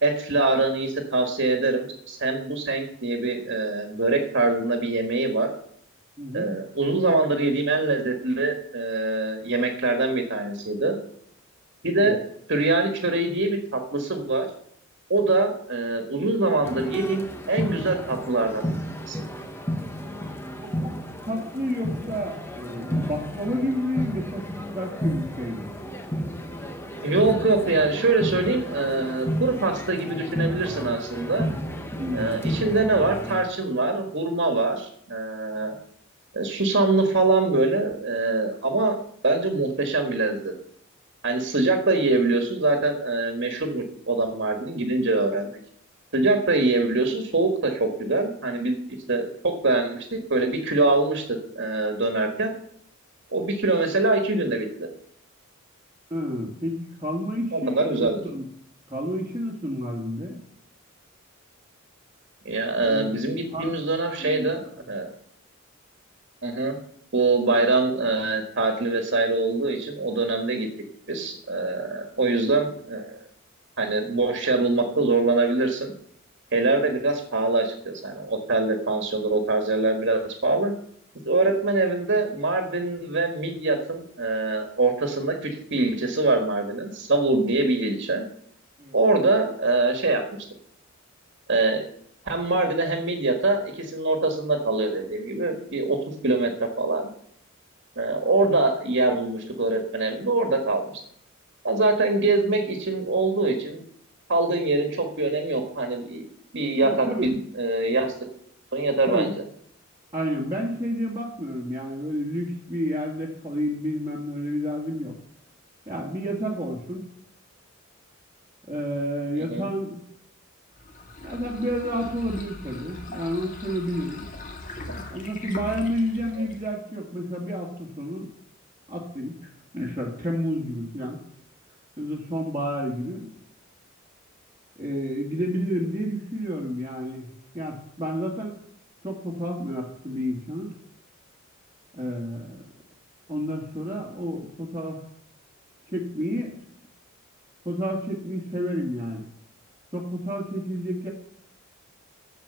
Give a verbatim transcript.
etle aran iyiyse tavsiye ederim. Sembuseng diye bir e, börek tarzında bir yemeği var. E, uzun zamandır yediğim en lezzetli e, yemeklerden bir tanesiydi. Bir de Süryani çöreği diye bir tatlısı var. O da e, uzun zamandır yediğim en güzel tatlılardan birisi. Tatlı yoksa baklava gibi mi yoksa gibi bir şey mi? Yok yok yani şöyle söyleyeyim, e, kuru pasta gibi düşünebilirsin aslında. E, içinde ne var? Tarçın var, hurma var, e, susamlı falan böyle e, ama bence muhteşem bir lezzet. Hani sıcak da yiyebiliyorsun zaten e, meşhur bir odam vardı gidince öğrendik. Sıcak da yiyebiliyorsun, soğuk da çok güzel. Hani biz işte çok beğenmiştik, böyle bir kilo almıştık e, dönerken. O bir kilo mesela iki günde bitti. Ha, peki kalma işi o kadar güzeldi. Kalma işi nasıl var bende? Ya e, bizim gittiğimiz dönem şeydi. E, hı hı, bu bayram e, tatili vesaire olduğu için o dönemde gittik biz. E, o yüzden e, hani boş yer bulmakta zorlanabilirsin. Şeyler de biraz pahalı açıkçası. Yani otelde, pansiyonlar, o tarz yerler biraz pahalı. Biz öğretmen evinde Mardin ve Midyat'ın e, ortasında küçük bir ilçesi var Mardin'in. Savur diye bir ilçe. Orada e, şey yapmıştık. E, hem Mardin'e hem Midyat'a ikisinin ortasında kalıyor dediğim gibi. Bir otuz kilometre falan. E, orada yer bulmuştuk öğretmen evinde. Orada kalmıştık. Zaten gezmek için olduğu için kaldığın yerin çok bir önemi yok. Hani bir, bir yatak, bir e, yastık. Bunun yeter bence. Aynen. Ben şeyine bakmıyorum yani böyle lüks bir yerde kalayım bilmem öyle bir derdim yok. Yani bir yatak olsun. Ee, yatağın yatak biraz rahat olabilir tabii. Yani onu söyleyebilirim. Nasıl bayram edeceğim diye bir dert yok. Mesela bir hafta sonu atlayıp mesela Temmuz gibi falan ya da sonbahar gibi ee, gidebilirim diye düşünüyorum yani. Yani ben zaten çok fotoğraf meraklısı bir insanım. Ee, ondan sonra o fotoğraf çekmeyi, fotoğraf çekmeyi severim yani. Çok fotoğraf çekilecek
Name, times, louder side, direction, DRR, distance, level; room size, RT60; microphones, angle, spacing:
voice 1, 0.0-5.5 6.3-11.0 11.8-12.2 12.5-14.5 15.1-19.3 27.0-31.5 32.1-35.8 36.3-39.0 39.2-40.5 41.2-45.5 46.1-51.2 51.6-52.6 53.3-54.9 57.5-58.2 62.5-65.1 66.4-66.8 67.1-70.7 71.1-73.2 73.8-75.9 76.5-80.7 81.2-88.2 88.9-90.2 91.5-91.9 92.2-96.0 96.2-97.1 98.0-100.8 101.6-103.8 104.3-106.2 106.5-107.3 107.6-108.1 108.7-109.3 119.5-119.7 126.4-126.5, right 2 dB, 55° right, 5 dB, 1.7 m, -24 dB
voice 2, 6.2-6.5 12.0-12.1 20.6-24.5 24.7-25.7 32.0-32.4 56.1-58.5 58.9-60.4 62.8-63.2 63.5-63.7 64.0-64.7 88.8-89.0 106.8-107.3 109.1-109.3 110.1-115.1 115.9-117.0 118.7-120.0 121.2-124.3 125.1-128.3 128.9-131.2 132.0-133.3 134.8-137.3 137.5-138.6 139.0-140.7 141.9-142.7 143.3-145.0 145.9-146.6 147.6-149.3 149.9-151.1, equal, 20° right, -4 dB, 2.0 m, -30 dB
sound 1, 16.6-33.4, equal, 10° left, 1.1 m, -32 dB
sound 2, 120.7-126.8, left 2 dB, 40° left, 1.9 m, -40 dB
12.0 x 7.7 x 6.8 m, 0.68 s
head